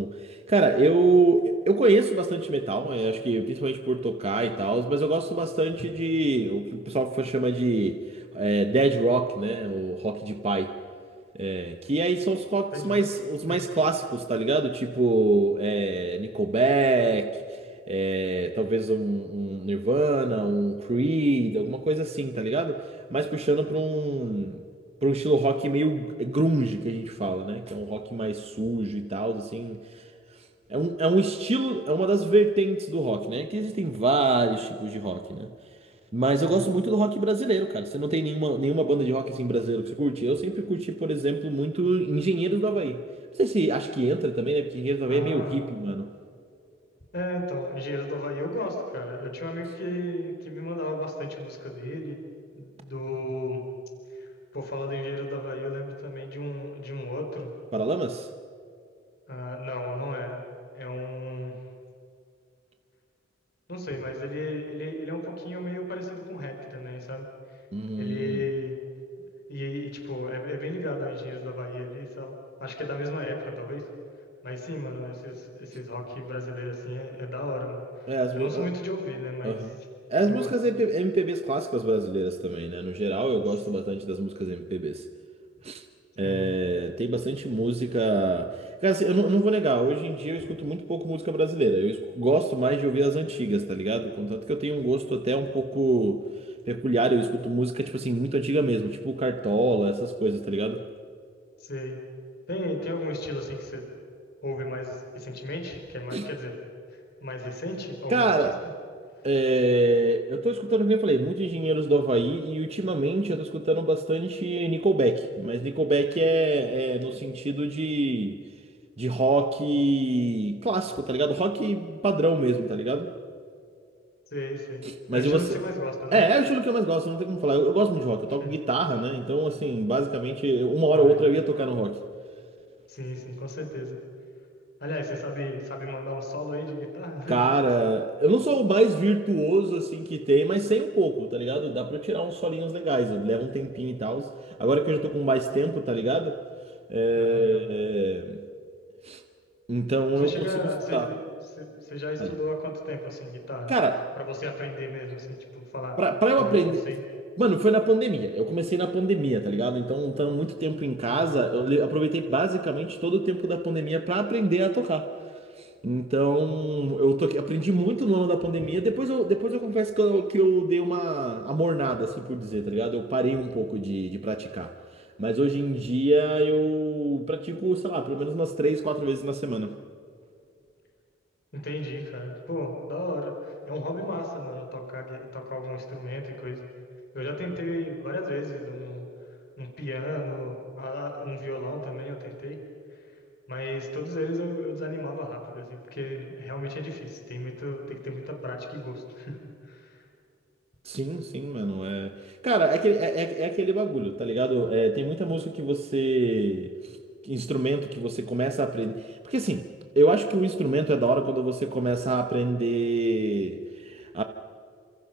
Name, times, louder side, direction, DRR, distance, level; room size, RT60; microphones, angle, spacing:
voice 1, 0.0-10.7 11.3-17.6 17.9-24.6 25.0-30.0 30.7-35.5 36.1-43.0 43.3-46.1 57.7-58.3 67.7-68.4 78.1-78.7 79.4-79.7 80.1-85.1 85.6-85.8 86.2-96.2 96.7-100.8 106.1-106.3 108.1-108.6 109.2-118.4 119.0-123.1 124.8-125.4 126.1-132.0 137.3-146.4 146.9-148.4 149.0-149.2 149.7-150.4 150.9-151.1 152.2-152.3 153.7-154.0 156.0-156.8 157.4-165.1 165.6-174.7 175.2-179.7 200.8-206.9 207.2-209.7 210.0-214.2, right 2 dB, 35° right, 7 dB, 0.9 m, -25 dB
voice 2, 12.7-13.1 36.4-36.7 45.1-45.5 47.1-52.2 52.6-53.6 54.1-57.5 59.3-60.4 60.7-61.6 63.7-67.6 68.0-68.7 69.5-72.3 72.6-73.8 74.4-79.6 80.3-80.5 86.2-86.5 101.6-102.0 102.5-103.8 104.4-106.5 107.2-108.5 124.3-124.9 125.1-126.2 128.4-128.6 130.9-131.2 132.9-134.0 134.8-137.5 147.1-147.6 150.1-151.2 151.5-153.7 154.2-156.0 156.4-157.0 161.0-161.4 181.5-186.6 187.1-189.0 189.6-192.6 192.9-193.0 193.5-199.4 199.6-200.1, left 1 dB, 60° left, 3 dB, 4.3 m, -34 dB
29.5 x 26.0 x 5.8 m, 2.4 s
head